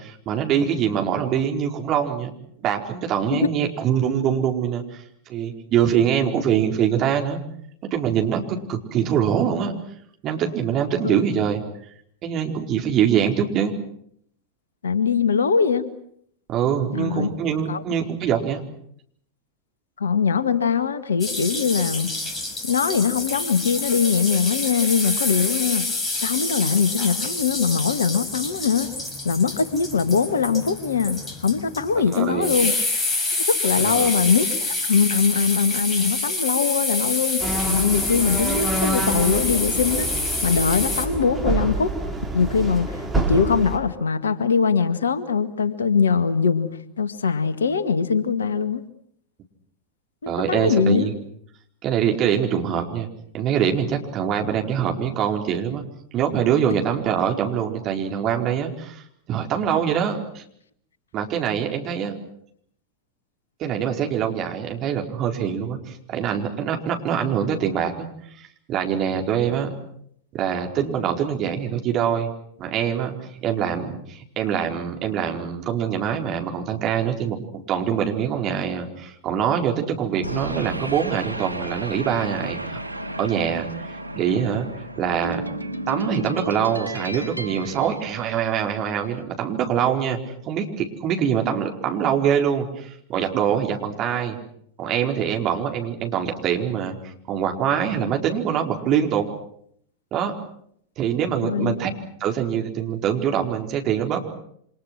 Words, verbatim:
Mà nó đi cái gì mà mỗi lần đi như khủng long vậy, đạp tới tận nghe nghe đùng, đùng, đùng, đùng vậy nè, thì vừa phiền em mà cũng phiền phiền người ta nữa. Nói chung là nhìn nó cứ cực kỳ thô lỗ luôn á. Nam tính gì mà nam tính dữ vậy trời, cái nên cũng gì phải dịu dàng chút chứ. Làm đi gì mà lố vậy? Ừ, nhưng không như còn, như cũng cái giật nha. Còn nhỏ bên tao á thì kiểu như là nó thì nó không giống thằng kia, nó đi nhẹ nhàng lắm nha, nhưng mà có điều nha, tao không biết nó làm gì cho hệ tắm nữa, mà mỗi lần nó tắm hả là mất ít nhất là bốn mươi lăm phút nha, không biết nó tắm gì cho nó luôn, rất là lâu mà nước âm âm âm âm nó tắm lâu là lâu luôn. Nhiều khi mà nó tàu luôn đi vệ sinh mà đợi nó tắm bốn mươi lăm phút, nhiều khi mà chịu không nổi là mà tao phải đi qua nhà sớm, tao tao tao nhờ dùng, tao xài ké nhà vệ sinh của ta luôn á. Rồi ê sao tự nhiên cái này cái điểm mà trùng hợp nha, em thấy cái điểm này chắc thằng Quang bên em chắc hợp với con anh chị lắm á, nhốt hai đứa vô nhà tắm cho ở chổng luôn, tại vì thằng Quang đây á rồi tắm lâu vậy đó. Mà cái này em thấy á, cái này nếu mà xét về lâu dài em thấy là hơi phiền luôn á, tại nó ảnh nó, nó, nó ảnh hưởng tới tiền bạc á. Là như nè, tụi em á là tính ban đầu tính đơn giản thì thôi chia đôi, mà em á em làm em làm em làm công nhân nhà máy mà mà còn tăng ca nữa, trên một, một tuần trung bình em nghỉ có ngày à. Còn nó do tính chất công việc nó nó làm có bốn ngày trong tuần là nó nghỉ ba ngày ở nhà, thì hả là tắm thì tắm rất là lâu, xài nước rất là nhiều, sói ào ào ào ào ào vậy đó, mà tắm rất là lâu nha, không biết không biết cái gì mà tắm tắm lâu ghê luôn. Còn giặt đồ thì giặt bằng tay, còn em thì em bận quá, em em toàn giặt tiệm, mà còn quạt máy hay là máy tính của nó bật liên tục đó. Thì nếu mà người, mình thấy tự xài nhiều thì mình tự chủ động mình sẽ tiền nó bớt.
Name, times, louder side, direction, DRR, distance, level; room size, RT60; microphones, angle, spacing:
voice 1, 0.0-2.3 2.6-7.4 7.9-9.7 10.2-11.6 12.2-13.7 16.5-18.6 32.1-32.5 33.8-34.1 50.3-51.1 51.8-53.1 53.3-55.8 56.1-59.0 59.3-60.4 61.1-62.2 63.6-68.1 68.4-69.7 70.3-72.3 72.6-73.1 73.4-82.8 83.2-84.7 85.0-85.4 85.9-90.2 90.4-94.4 94.8-99.3 100.1-100.3 101.0-101.9 102.2-104.2, right 8 dB, 35° right, 3 dB, 4.6 m, -24 dB
voice 2, 14.8-15.9 16.9-17.3 17.7-17.8 20.0-22.1 22.6-25.9 26.2-28.9 29.2-32.8 33.5-41.9 42.3-48.8 50.2-51.1 101.4-101.8, left 6 dB, 70° left, 13 dB, 1.8 m, -22 dB
sound 1, 21.2-41.1, left 2 dB, 20° left, 5.9 m, -27 dB
sound 2, 37.4-43.8, right 3 dB, 10° right, 5.3 m, -27 dB
sound 3, 80.2-88.8, right 1 dB, 90° left, 2.2 m, -33 dB
29.0 x 26.5 x 6.2 m, 0.67 s
figure-of-eight pair, 90°, 0 cm